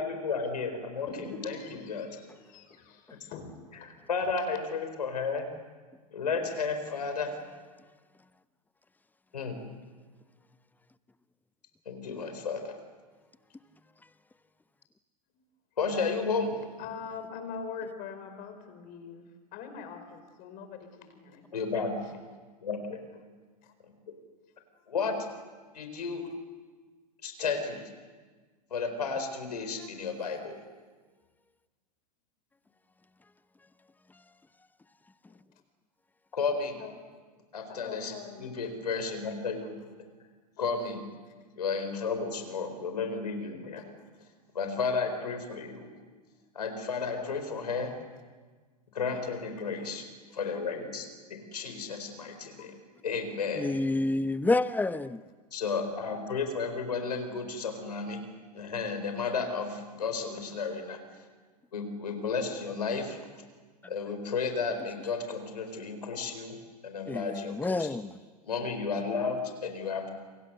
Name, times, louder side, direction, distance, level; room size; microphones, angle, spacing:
voice 1, 0.0-2.1 3.8-5.5 6.1-7.3 9.3-9.7 11.9-12.8 15.8-16.6 21.5-22.0 22.6-23.0 24.9-25.1 25.7-26.2 27.2-27.8 28.7-30.6 36.3-36.8 37.5-39.7 40.6-41.0 41.6-43.8 44.5-45.9 46.5-47.9 48.9-50.0 50.3-51.0 51.3-52.8 53.0-53.7 55.5-58.2 58.5-61.0 61.7-63.2 63.9-66.6 66.8-67.9 68.5-70.1, left 5 dB, 80° left, 4.3 m, -33 dB
voice 2, 1.1-3.9 15.3-15.4 16.8-21.5 23.6-23.7 36.8-37.0 37.7-38.5 39.6-40.1 40.6-40.7 41.3-41.4 43.6-44.1 49.6-49.7 52.2-52.7 53.0-53.5, left 5 dB, 45° left, 5.0 m, -44 dB
voice 3, 53.6-55.2 67.1-68.1, left 2 dB, 10° left, 0.9 m, -28 dB
29.0 x 25.5 x 6.9 m
hypercardioid pair, 95°, 20 cm